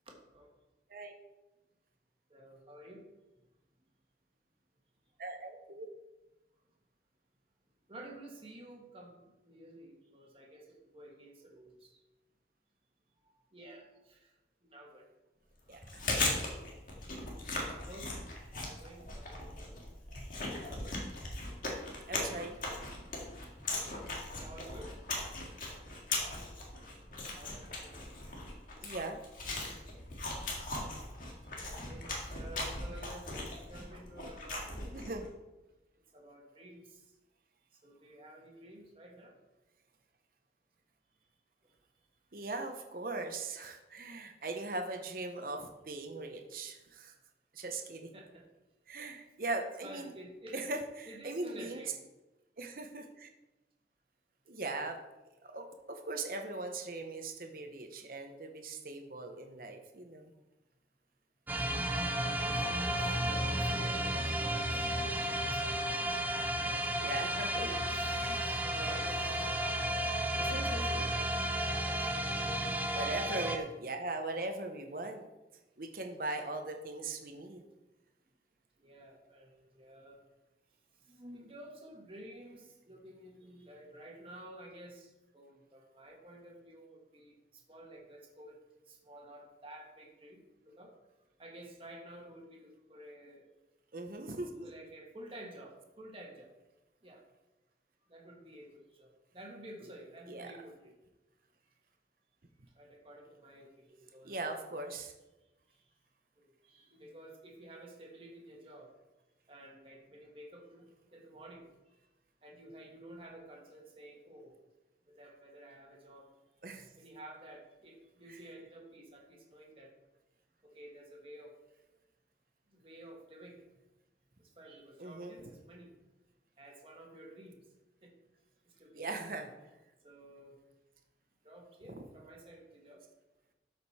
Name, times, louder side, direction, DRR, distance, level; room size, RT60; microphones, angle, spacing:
voice 1, 2.3-3.0 7.9-9.2 9.5-12.0 13.5-14.3 14.7-15.1 17.9-18.1 18.5-19.8 20.7-21.0 24.2-24.9 27.3-28.0 31.7-34.8 35.2-35.3 36.1-37.0 37.8-39.4 48.1-48.5 49.8-50.8 51.0-52.0 61.9-65.9 67.5-70.1 70.7-72.0 78.8-80.2 81.1-88.6 88.9-90.9 91.4-93.5 94.6-96.5 97.0-97.2 98.1-100.9 102.8-104.6 106.4-108.9 109.5-111.7 112.4-114.6 115.1-116.3 117.0-119.9 120.6-121.5 122.7-123.6 124.4-125.9 126.6-127.6 128.0-128.1 128.6-129.2 130.0-130.6 131.4-133.0, right 1 dB, 30° right, 0 dB, 1.5 m, -52 dB
voice 2, 5.2-5.9 15.7-16.1 22.1-22.6 28.8-29.2 34.9-35.3 42.3-47.1 47.5-48.1 48.9-50.1 50.5-51.8 52.6-53.3 54.5-55.0 55.4-60.3 66.9-67.7 68.2-68.5 68.7-69.0 70.4-71.1 72.9-75.3 75.8-77.6 93.9-94.7 100.3-100.5 104.2-105.1 116.6-116.9 118.3-118.4 125.0-125.5 128.9-129.5, right 2 dB, 50° right, 4 dB, 0.9 m, -40 dB
Chewing mastication, 15.7-35.2, left 2 dB, 50° left, 2.0 m, -39 dB
sound 1, 61.5-73.6, right 1 dB, 10° right, 0.6 m, -33 dB
12.5 x 5.1 x 4.3 m, 1.0 s
head